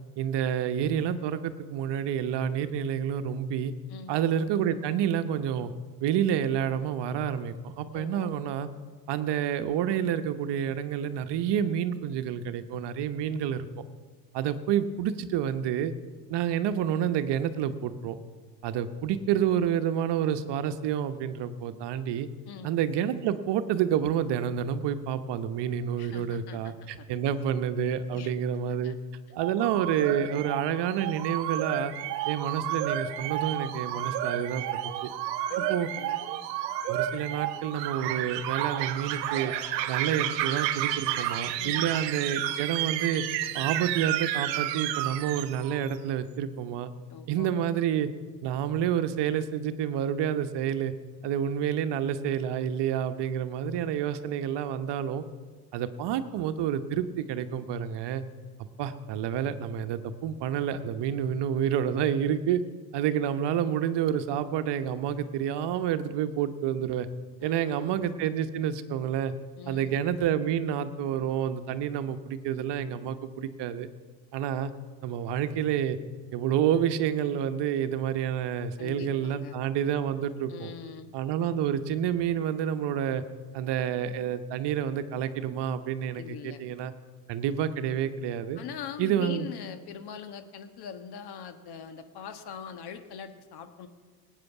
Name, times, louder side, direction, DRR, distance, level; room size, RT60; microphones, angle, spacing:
voice 1, 0.2-3.7 4.1-5.7 6.0-8.7 9.1-13.8 14.3-15.9 16.3-18.2 18.6-22.3 22.6-29.0 29.4-31.9 32.3-35.1 35.6-35.9 36.9-39.5 39.9-43.2 43.5-46.9 47.3-48.1 48.4-50.9 51.2-55.2 55.7-58.2 58.8-62.6 62.9-67.1 67.4-69.3 69.7-73.9 74.3-74.7 75.0-76.0 76.3-80.7 81.1-83.2 83.5-86.9 87.3-88.6 89.0-89.5, right 9 dB, 55° right, 10 dB, 1.1 m, -29 dB
voice 2, 7.9-8.3 22.5-22.7 26.0-27.1 28.1-28.3 28.8-28.9 35.5-36.2 41.6-41.9 47.1-47.5 67.4-67.9 69.6-70.0 78.8-79.6 80.5-81.1 86.1-86.6 88.5-93.9, left 7 dB, 50° left, 9 dB, 1.5 m, -42 dB
sound 1, 29.3-45.9, right 12 dB, 80° right, 1.0 m, -31 dB
18.5 x 9.1 x 6.0 m, 1.5 s
hypercardioid pair, 70°, 49 cm